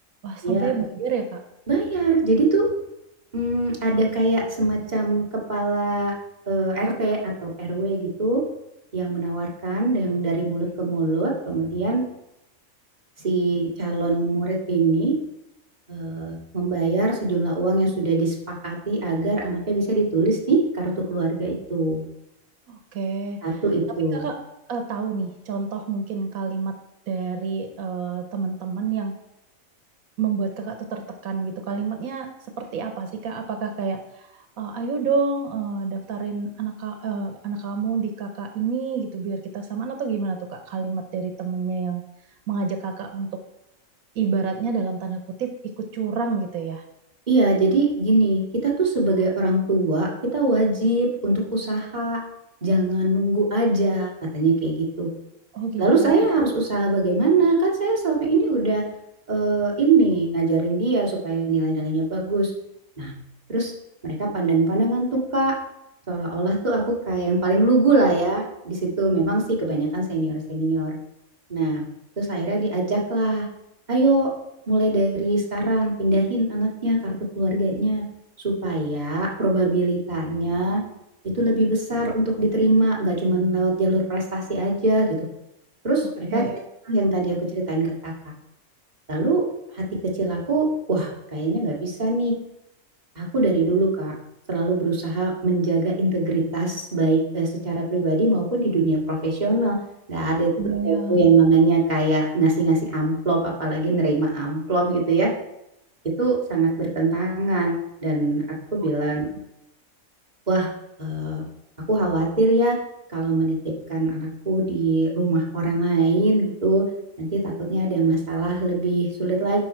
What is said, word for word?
Wah, sampai Iya. bayar ya, Kak? Bayar. Jadi tuh, mmm, ada kayak semacam kepala, eee, R-T atau R-W gitu, yang menawarkan yang dari mulut ke mulut, kemudian si calon murid ini, eee, membayar sejumlah uang yang sudah disepakati agar anaknya bisa ditulis di kartu keluarga itu. Oke. Satu Tapi Kakak, itu. eee, tahu nih contoh mungkin kalimat dari, eee, teman-teman yang membuat Kakak tuh tertekan gitu, kalimatnya seperti apa sih, Kak? Apakah kayak, eee, "Ayo dong, eee, daftarin anak ka eee, anak kamu di Kakak ini gitu, biar kita samaan," atau gimana tuh, Kak, kalimat dari temennya yang mengajak Kakak untuk ibaratnya dalam tanda kutip "ikut curang" gitu ya? Iya, jadi gini, kita tuh sebagai orang tua, kita wajib untuk usaha, jangan nunggu aja, katanya kayak gitu. Oh Lalu gitu. saya harus usaha bagaimana? Kan saya selama ini udah, eee, ini, ngajarin dia supaya nilai-nilainya bagus. Nah, terus mereka pandang-pandangan tuh, Kak, seolah-olah tuh aku kayak yang paling lugu lah ya, di situ. Memang sih kebanyakan senior-senior. Nah, terus akhirnya diajaklah, "Ayo mulai dari sekarang pindahin anaknya kartu keluarganya, supaya probabilitasnya itu lebih besar untuk diterima, nggak cuman lewat jalur prestasi aja," gitu. Terus mereka Oke. yang tadi aku ceritain ke Kakak. Lalu hati kecil aku, wah kayaknya nggak bisa nih. Aku dari dulu Kak, selalu berusaha menjaga integritas baik, eee, secara pribadi maupun di dunia profesional. Nggak ada tuh aku Iya. yang namanya kayak ngasih-ngasih amplop, apalagi nerima amplop gitu ya. Itu sangat bertentangan dan aku bilang, "Wah, eee, aku khawatir ya kalau menitipkan anakku di rumah orang lain gitu, nanti takutnya ada masalah lebih sulit lagi."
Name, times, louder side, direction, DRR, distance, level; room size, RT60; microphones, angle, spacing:
voice 1, 0.2-1.4 22.7-23.6 24.1-24.3 24.7-26.7 27.1-29.1 30.2-32.3 32.6-42.0 42.5-43.3 44.1-46.8 55.5-56.1 86.3-86.6 100.6-101.4, right 5 dB, 80° right, 5 dB, 1.2 m, -28 dB
voice 2, 1.7-2.7 3.3-6.1 6.5-8.4 8.9-12.0 13.2-15.1 15.9-22.0 23.4-24.3 47.3-52.2 52.6-55.1 55.8-58.8 59.3-62.5 63.0-63.1 63.5-63.7 64.0-65.5 66.1-71.0 71.5-71.9 72.2-73.5 73.9-74.3 74.7-78.0 78.4-80.8 81.3-85.2 85.8-86.4 86.9-87.4 87.7-88.1 89.1-89.4 89.7-89.8 90.2-92.3 93.2-94.1 94.5-99.8 100.1-100.5 100.8-105.3 106.2-109.3 110.5-110.7 111.0-111.4 111.9-112.7 113.1-113.6 113.9-116.8 117.2-119.6, right 2 dB, 30° right, -3 dB, 1.9 m, -22 dB
11.5 x 4.9 x 4.3 m, 0.87 s
omnidirectional pair, 1.5 m